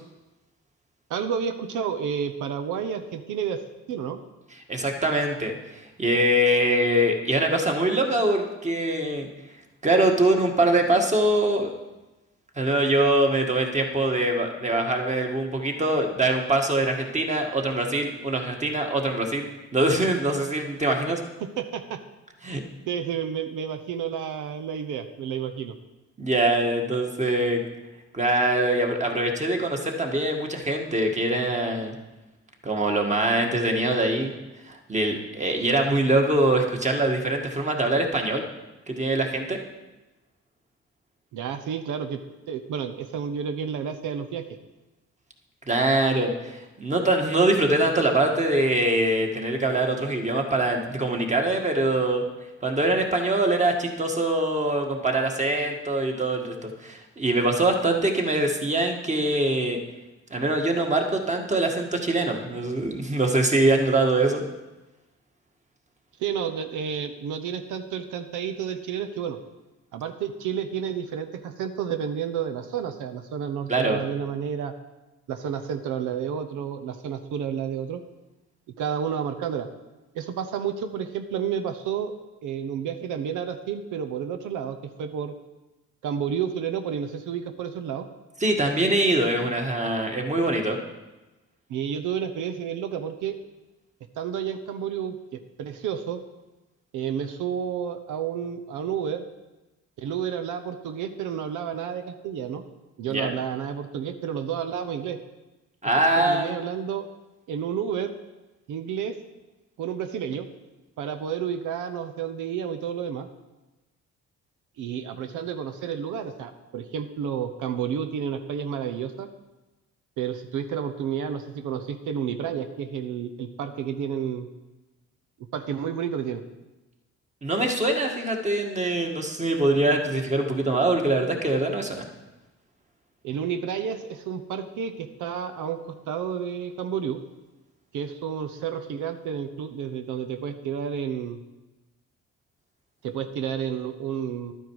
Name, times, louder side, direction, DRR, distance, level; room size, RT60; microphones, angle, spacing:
voice 1, 1.1-3.6 3.9-4.2 21.6-22.0 22.5-25.7 41.3-42.2 42.5-44.4 66.2-69.4 69.9-74.7 75.3-78.0 78.8-79.7 80.1-82.1 82.4-85.3 86.0-88.1 91.7-93.4 94.2-96.2 96.9-99.2 100.0-102.6 103.0-105.2 106.2-107.1 107.5-108.1 108.7-109.2 109.8-110.5 111.0-113.3 114.8-119.3 120.2-124.5 125.5-126.4 133.2-137.2 137.9-141.4 143.0-144.5, right 8 dB, 85° right, 7 dB, 0.9 m, -30 dB
voice 2, 4.7-9.3 9.8-11.7 12.6-21.2 22.4-22.6 26.2-27.6 28.1-31.9 32.6-34.3 34.7-38.4 38.9-39.6 45.7-52.2 52.6-59.8 60.3-64.4 73.7-74.0 88.4-90.8 103.1-103.3 105.8-106.5 127.4-132.0, right 1 dB, 25° right, 3 dB, 1.8 m, -23 dB
11.5 x 9.1 x 4.8 m, 1.1 s
cardioid pair, 90°, 30 cm